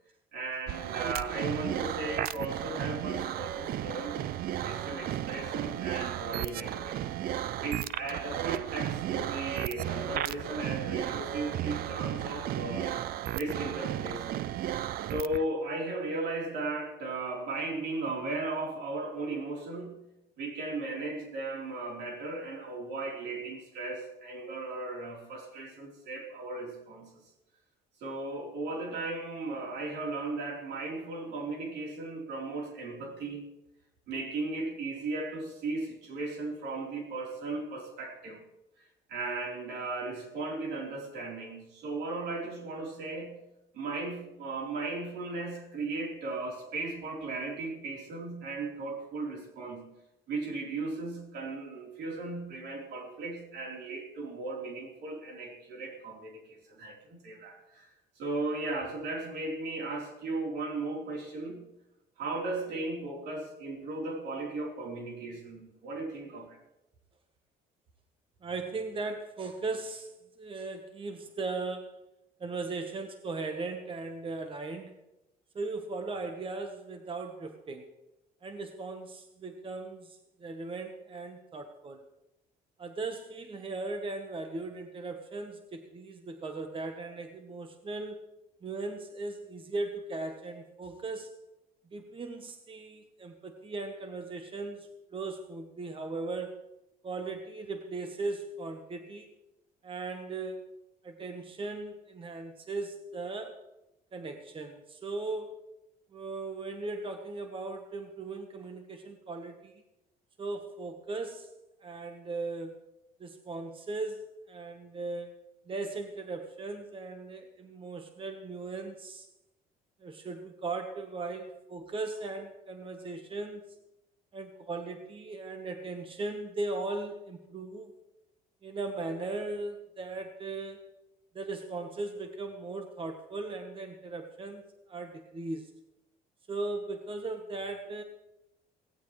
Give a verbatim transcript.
And uh, I want to say it also helps us to understand facial expression and body language, which add a context to the conversation and reduces the chance of uh, misinterpretation. So I have realized that uh, by being aware of our own emotion, we can manage them uh, better and avoid letting stress, anger, or uh, frustration shape our responses. So over the time, uh, I have learned that mindful communication promotes empathy, making it easier to see situation from the person perspective and uh, respond with understanding. So overall, I just want to say, mind, uh, mindfulness create uh, space for clarity, patience, and thoughtful response, which reduces confusion, prevent conflicts, and lead to more meaningful and accurate communication. I can say that. So yeah, so that's made me ask you one more question. How does staying focused improve the quality of communication? What do you think of it? I think that focus uh, keeps the conversations coherent and uh, aligned, so you follow ideas without drifting, and response becomes relevant and thoughtful. Others feel heard and valued, interruptions decrease because of that, and emotional nuance is easier to catch, and focus deepens the empathy and conversations flow smoothly. However, quality replaces quantity, and uh, attention enhances the connection. So, uh, when we are talking about improving communication quality, so focus and uh, responses and uh, less interruptions and emotional nuance uh, should be caught, while focus and conversations and quality and attention, they all improve in a manner that uh, the responses become more thoughtful and the interruptions are decreased. So because of that, uh,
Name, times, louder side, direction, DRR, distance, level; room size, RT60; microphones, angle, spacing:
voice 1, 0.3-4.2 4.6-7.1 7.6-14.4 15.0-20.0 20.4-27.1 28.0-33.5 34.1-38.4 38.8-43.4 43.7-49.9 50.3-57.9 58.2-61.7 62.2-66.6, right 2 dB, 80° right, 0 dB, 4.0 m, -36 dB
sound 1, 0.7-15.4, right 12 dB, 60° right, 0.5 m, -34 dB
voice 2, 68.4-70.1 70.4-72.0 72.4-74.9 75.5-77.9 78.4-82.0 82.8-88.2 88.6-91.3 91.9-96.6 97.0-99.3 99.8-100.6 101.0-103.6 104.1-105.5 106.1-109.7 110.4-111.5 111.8-112.8 113.2-115.3 115.7-119.3 120.0-123.6 124.3-127.9 128.6-130.8 131.3-135.7 136.5-138.0, right 3 dB, 30° right, 5 dB, 1.3 m, -38 dB
17.5 x 16.0 x 3.3 m, 0.91 s
cardioid pair, 110°, 17 cm